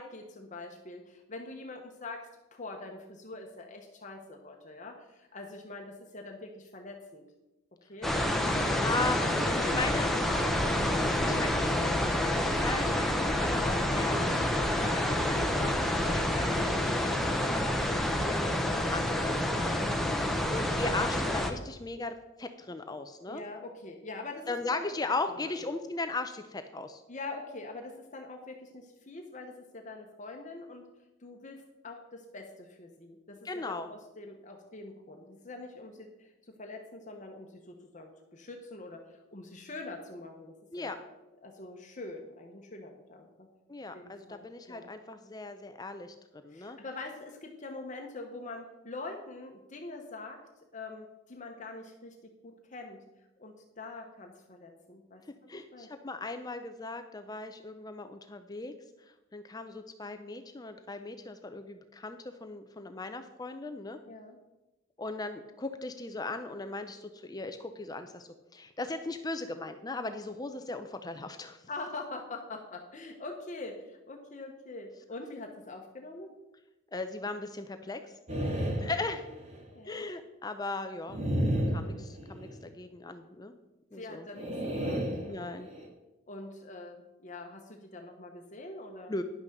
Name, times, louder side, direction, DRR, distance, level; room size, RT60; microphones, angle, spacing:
voice 1, 0.0-7.2 7.9-8.8 9.2-9.8 10.3-10.6 10.9-11.3 11.8-12.1 19.6-20.0 23.3-24.9 25.4-25.6 27.1-30.8 31.2-36.3 36.6-40.9 41.4-43.5 43.9-44.9 46.5-50.4 50.7-53.0 53.4-55.2 55.5-55.9 64.0-64.4 71.7-76.3 78.7-78.9 79.7-80.1 83.9-85.0 85.3-85.7 86.3-89.1, left 2 dB, 35° left, 3 dB, 1.0 m, -44 dB
sound 1, 8.0-21.5, left 1 dB, ahead, 0.9 m, -28 dB
voice 2, 8.2-9.2 9.6-10.1 11.2-11.5 12.5-19.4 20.5-23.4 24.5-27.0 33.4-33.9 40.7-41.0 43.7-46.8 55.5-58.7 59.3-64.0 65.0-71.6 76.9-78.1 78.5-79.3 79.8-81.2 81.7-83.5 83.9-84.3 85.3-85.7 89.1-89.2, left 3 dB, 20° left, 8 dB, 0.5 m, -38 dB
sound 2, 78.3-79.6 81.1-82.6 84.3-85.9, equal, 35° right, 1.7 m, -32 dB
10.5 x 6.0 x 6.7 m, 1.0 s
head